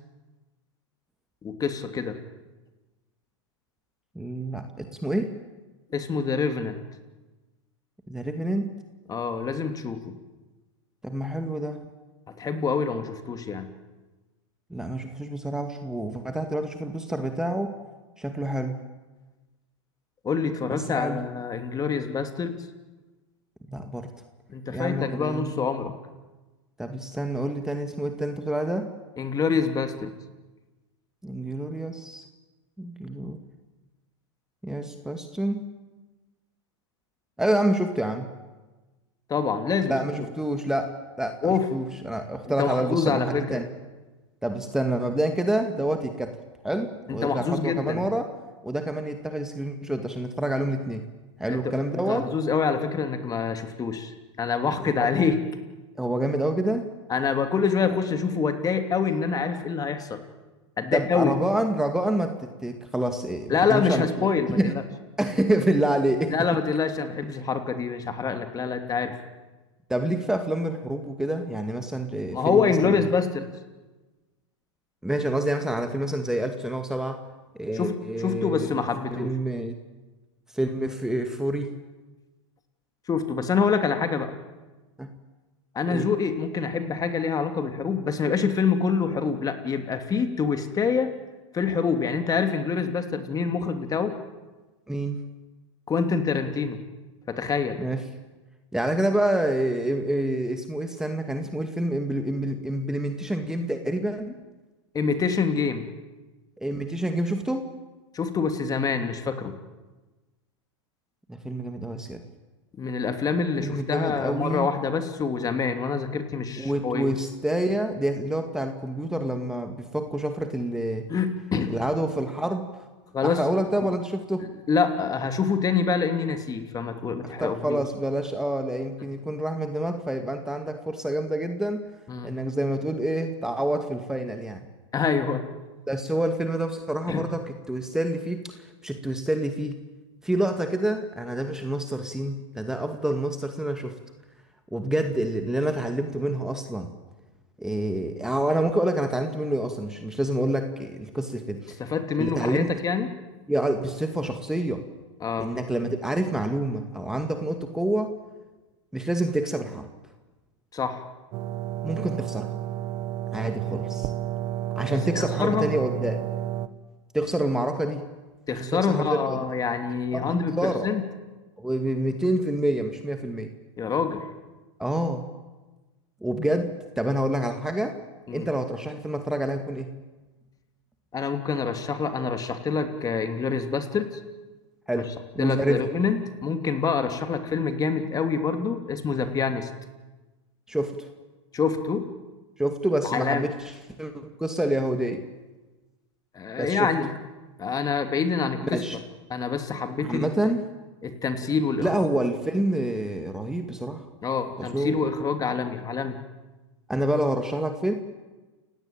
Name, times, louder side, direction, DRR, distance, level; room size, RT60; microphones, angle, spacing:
voice 1, 1.4-2.2 5.9-6.8 9.1-10.1 12.4-13.7 20.2-22.6 24.5-25.9 29.2-30.1 39.3-39.9 41.4-41.6 42.6-43.6 47.1-48.0 51.5-51.7 52.1-55.4 57.1-60.2 60.8-61.3 63.5-64.8 66.3-69.1 72.3-73.4 77.7-77.9 78.2-79.3 83.1-84.3 85.7-91.1 91.5-94.1 95.9-96.8 97.3-97.8 104.9-105.8 108.1-109.5 112.8-117.1 121.1-121.7 123.1-123.4 124.7-127.8 132.1-132.3 134.9-135.4 137.1-137.2 151.8-153.1 155.2-155.5 160.7-161.0 165.1-165.7 168.5-171.0 173.8-174.2 178.3-178.5 181.1-184.1 185.4-189.7 191.5-192.0 193.0-193.5 196.3-197.1 197.6-198.8 199.3-200.3 201.0-201.9 204.2-206.2, left 5 dB, 25° left, 7 dB, 3.1 m, -26 dB
voice 2, 4.2-5.3 8.1-8.7 11.0-11.8 14.7-17.7 18.2-18.8 20.7-21.2 23.7-24.1 24.7-25.5 26.8-28.9 31.2-32.2 32.8-33.4 34.6-35.7 37.4-38.3 39.9-43.7 44.4-48.3 48.6-51.1 51.4-52.3 54.8-55.1 56.0-56.9 60.9-64.7 65.2-66.5 69.9-73.0 75.0-77.2 77.6-78.7 79.1-79.8 80.5-81.7 85.0-85.1 85.9-86.1 94.9-95.2 97.8-98.0 98.7-104.3 106.6-107.7 111.3-112.2 113.6-114.7 116.6-121.1 121.7-122.7 123.2-124.5 127.2-131.8 132.2-134.6 135.9-139.8 140.2-144.0 144.7-146.9 147.6-151.8 152.2-152.7 153.5-154.9 155.4-158.1 158.9-159.9 161.8-162.5 163.3-164.1 164.8-166.2 167.1-168.1 168.5-169.4 170.1-170.9 171.6-173.5 174.8-175.3 176.2-178.0 178.3-179.9 184.9-185.9 189.1-189.3 190.7-191.1 192.6-195.2 196.6-196.9 198.6-199.0 200.0-200.6 201.8-204.1 204.6-205.0 206.9-207.9, right 1 dB, 5° right, 5 dB, 2.3 m, -27 dB
sound 1, 161.3-166.7, right 13 dB, 45° right, 1.5 m, -31 dB
29.0 x 17.5 x 9.0 m, 1.2 s
hypercardioid pair, 100°, 15 cm